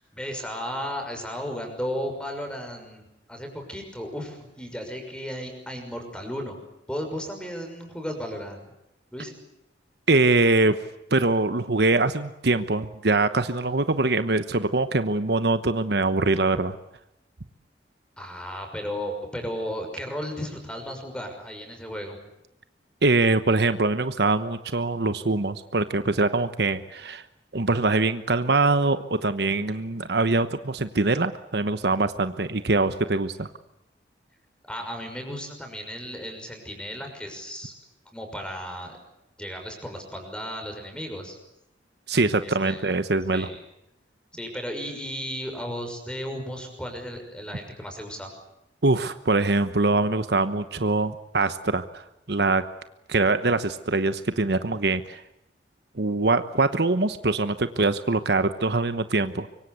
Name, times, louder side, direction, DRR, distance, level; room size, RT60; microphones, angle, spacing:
voice 1, 0.0-6.6 6.9-8.6 9.1-9.3 18.2-22.2 34.7-37.7 38.1-39.0 39.4-41.4 42.4-42.8 43.3-43.6 44.3-48.3, equal, 5° left, 4 dB, 6.1 m, -34 dB
voice 2, 10.1-10.8 11.1-16.8 23.0-27.2 27.5-33.5 42.1-43.5 48.8-52.6 53.1-55.2 56.0-59.5, right 3 dB, 60° right, 11 dB, 1.1 m, -23 dB
25.5 x 24.0 x 8.4 m, 0.84 s
head